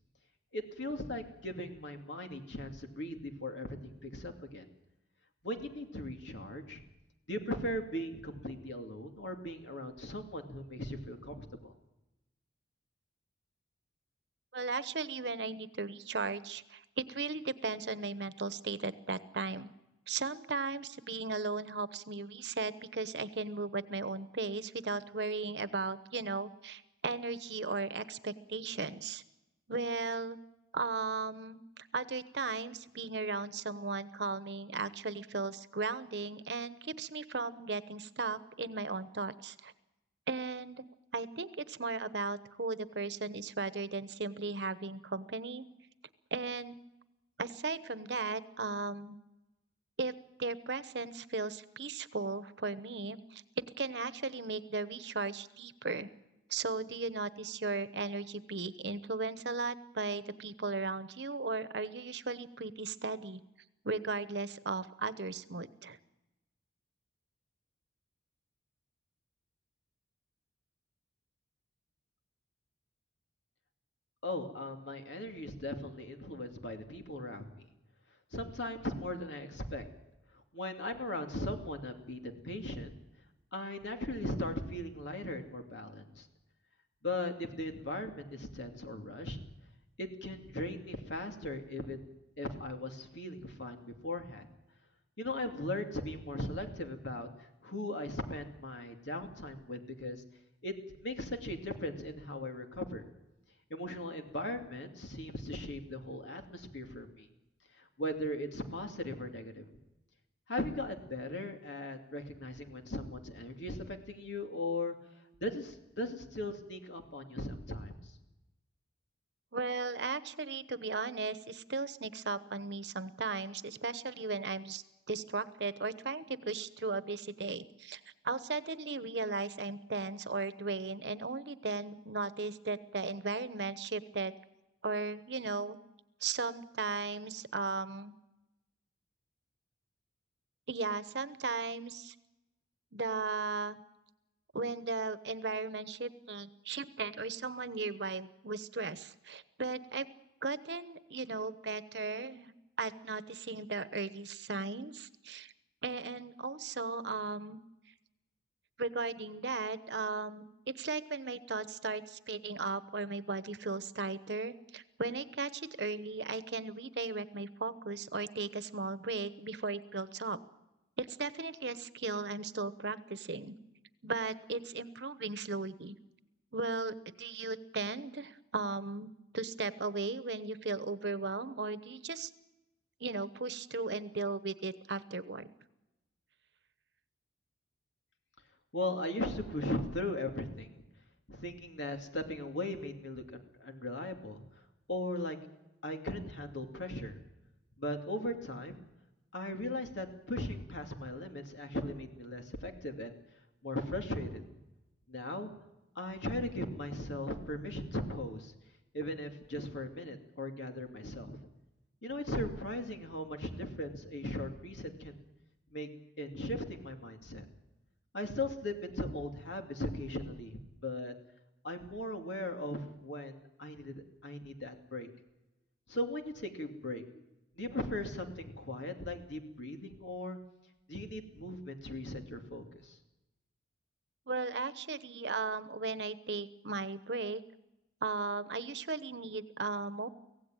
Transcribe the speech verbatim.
It feels like giving my mind a chance to breathe before everything picks up again. When you need to recharge, do you prefer being completely alone or being around someone who makes you feel comfortable? Well, actually, when I need to recharge, it really depends on my mental state at that time. Sometimes being alone helps me reset because I can move at my own pace without worrying about, you know, energy or expectations. Well, um, other times being around someone calming actually feels grounding and keeps me from getting stuck in my own thoughts. And I think it's more about who the person is rather than simply having company. And aside from that, um, if their presence feels peaceful for me, it can actually make the recharge deeper. So, do you notice your energy being influenced a lot by the people around you, or are you usually pretty steady regardless of others' mood? Oh, um, my energy is definitely influenced by the people around me, sometimes more than I expect. When I'm around someone upbeat and patient, I naturally start feeling lighter and more balanced. But if the environment is tense or rushed, it can drain me faster even if I was feeling fine beforehand. You know, I've learned to be more selective about who I spend my downtime with because it makes such a difference in how I recover. Emotional environment seems to shape the whole atmosphere for me, whether it's positive or negative. Have you gotten better at recognizing when someone's energy is affecting you, or does it, does it still sneak up on you sometimes? Well, actually, to be honest, it still sneaks up on me sometimes, especially when I'm s- distracted or trying to push through a busy day. I'll suddenly realize I'm tense or drained and only then notice that the environment shifted or, you know, sometimes um yeah, sometimes the when the environment shifted shifted or someone nearby was stressed. But I've gotten, you know, better at noticing the early signs. And also, um regarding that, um, it's like when my thoughts start speeding up or my body feels tighter. When I catch it early, I can redirect my focus or take a small break before it builds up. It's definitely a skill I'm still practicing, but it's improving slowly. Well, do you tend um, to step away when you feel overwhelmed, or do you just, you know, push through and deal with it afterward? Well, I used to push through everything, thinking that stepping away made me look un- unreliable or like I couldn't handle pressure. But over time, I realized that pushing past my limits actually made me less effective and more frustrated. Now, I try to give myself permission to pause, even if just for a minute, or gather myself. You know, it's surprising how much difference a short reset can make in shifting my mindset. I still slip into old habits occasionally, but I'm more aware of when I need I need that break. So when you take a break, do you prefer something quiet like deep breathing or do you need movement to reset your focus? Well, actually, um, when I take my break, um, I usually need uh, movement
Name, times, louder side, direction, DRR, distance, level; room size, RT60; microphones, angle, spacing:
voice 1, 0.5-4.6 5.4-6.8 7.3-11.7 74.2-77.7 78.3-79.8 80.3-82.9 83.5-86.3 87.0-89.4 90.0-92.1 92.4-94.5 95.2-100.2 100.6-100.7 101.0-103.1 103.7-107.3 107.7-109.7 110.5-115.0 115.4-118.1 188.7-190.9 191.3-194.6 194.9-195.4 195.8-197.2 197.8-198.9 199.3-203.1 203.6-204.4 205.1-205.5 205.9-208.5 208.9-211.4 212.0-215.2 215.7-215.9 216.2-217.5 218.1-221.1 221.6-225.1 225.9-227.0 227.5-230.4 230.9-233.0, left 1 dB, 75° left, 5 dB, 2.7 m, -38 dB
voice 2, 14.5-19.7 20.1-29.2 29.7-30.4 30.7-39.7 40.3-40.8 41.1-45.7 46.3-46.8 47.4-49.2 50.0-53.4 53.8-56.1 56.5-63.4 63.8-66.0 119.5-134.3 134.8-135.8 136.2-138.2 140.7-142.1 142.9-143.8 144.5-150.1 150.4-155.5 155.8-157.6 158.8-170.4 171.0-173.5 174.0-176.0 176.5-182.3 183.0-185.5 234.3-237.4 238.0-240.1, right 3 dB, 65° right, 14 dB, 1.0 m, -36 dB
24.5 x 16.5 x 9.0 m, 0.95 s
head